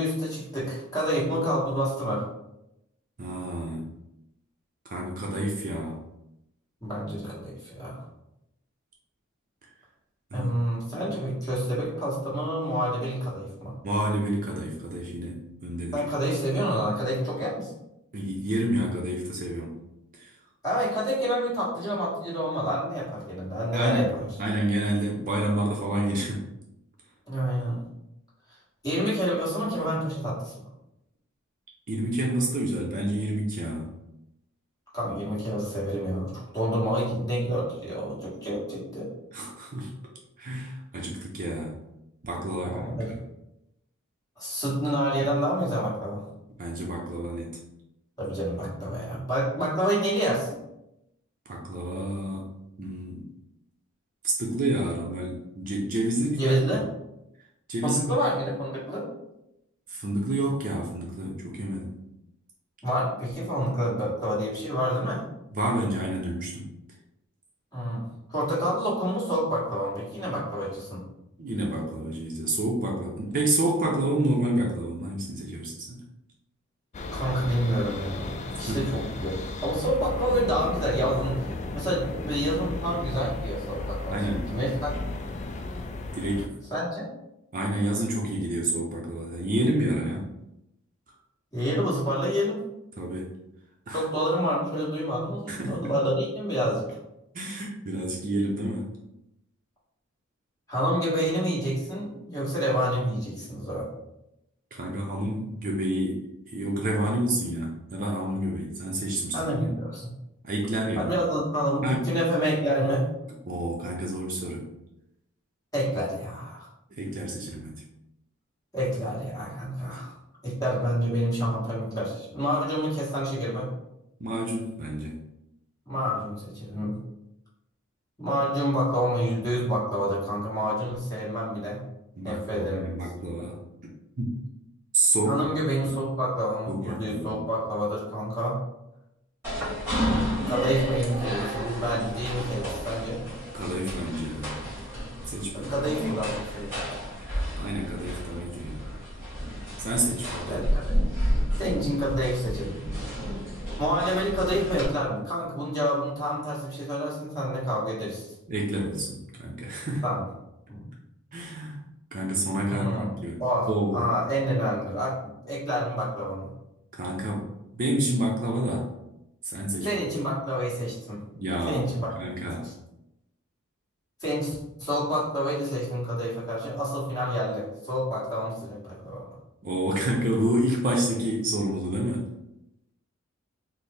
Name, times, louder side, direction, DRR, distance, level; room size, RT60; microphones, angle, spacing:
voice 1, 0.0-2.3 6.8-8.0 10.3-13.7 15.9-17.7 20.6-24.2 27.3-27.8 28.8-30.5 34.9-39.1 42.6-43.2 44.4-46.3 48.2-50.6 56.2-56.8 57.8-59.1 62.8-65.3 67.7-71.0 77.1-81.5 81.7-84.9 86.7-87.1 91.5-92.7 93.9-96.8 100.7-103.9 109.3-110.1 111.0-113.1 115.7-116.7 118.7-120.1 120.4-123.7 125.8-127.0 128.2-131.8 132.2-132.8 135.2-138.6 140.5-143.2 145.5-146.8 150.5-150.8 151.6-152.8 153.8-158.3 160.0-160.2 160.7-160.8 162.7-163.1 163.4-163.7 163.9-166.5 169.8-171.2 171.7-172.1 172.6-172.7 174.2-179.3, equal, 20° left, -7 dB, 1.5 m, -28 dB
voice 2, 3.2-3.9 4.8-6.0 10.3-10.5 13.8-16.1 18.1-19.7 20.1-20.3 23.7-24.0 24.4-26.4 31.9-33.9 39.3-39.9 40.4-41.8 42.2-43.1 46.6-47.6 51.5-52.5 52.8-53.3 54.2-56.8 57.7-58.0 59.9-61.9 65.5-66.7 71.4-76.0 78.5-78.9 84.1-84.6 86.1-86.6 87.5-90.3 93.0-93.3 93.9-94.0 95.5-95.9 97.3-98.9 104.7-109.5 110.4-111.1 111.8-112.1 113.5-114.7 116.9-117.8 119.9-120.0 124.2-125.2 132.2-133.6 134.2-134.3 134.9-135.5 135.8-135.9 136.7-137.4 143.5-144.6 145.3-145.7 147.6-148.9 149.8-150.6 158.5-160.1 161.3-161.8 162.1-164.1 166.9-168.9 169.4-169.9 171.3-171.8 172.2-172.7 179.6-182.3, right 1 dB, 40° right, -1 dB, 0.6 m, -29 dB
sound 1, 76.9-86.5, left 2 dB, 35° left, 0.3 m, -34 dB
sound 2, 139.4-154.9, equal, 10° right, 1.3 m, -31 dB
4.3 x 2.0 x 3.4 m, 0.85 s
head